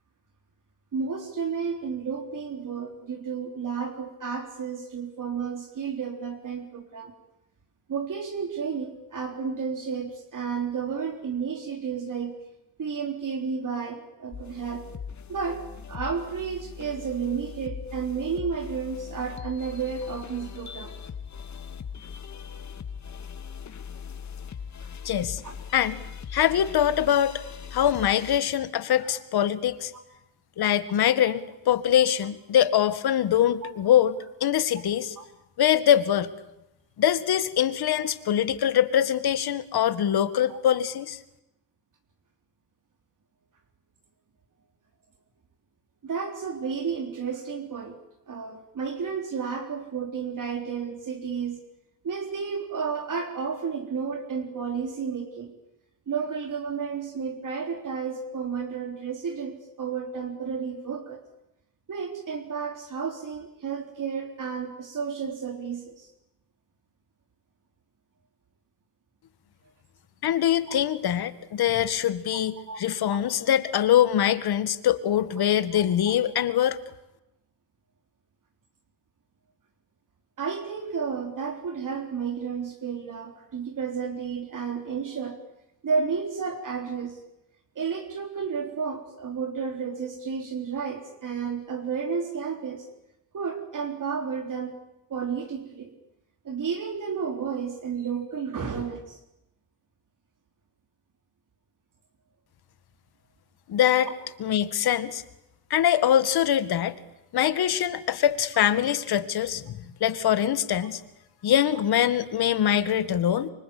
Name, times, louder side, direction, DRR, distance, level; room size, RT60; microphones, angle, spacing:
voice 1, 0.9-7.1 7.9-12.4 12.8-14.9 15.3-21.0 24.8-24.9 25.4-25.5 29.9-30.0 31.2-31.3 35.2-35.3 40.5-40.6 46.0-48.0 48.3-51.6 52.0-55.5 56.1-61.2 61.9-66.1 70.7-70.8 72.7-72.8 73.1-73.2 80.4-85.4 85.8-87.2 87.8-92.9 93.3-94.8 95.1-95.9 96.4-99.2 104.0-104.1, right 6 dB, 50° right, 5 dB, 3.6 m, -32 dB
sound 1, 14.3-28.4, left 6 dB, 45° left, 2.0 m, -40 dB
voice 2, 25.0-25.4 25.7-26.0 26.3-27.4 27.7-29.9 30.6-35.2 35.6-36.3 37.0-41.2 70.2-76.8 103.7-104.1 104.4-105.2 105.7-107.0 107.3-111.0 111.4-113.5, left 10 dB, 65° left, 12 dB, 2.0 m, -23 dB
26.5 x 24.5 x 8.6 m, 0.88 s
cardioid pair, 105°, 40 cm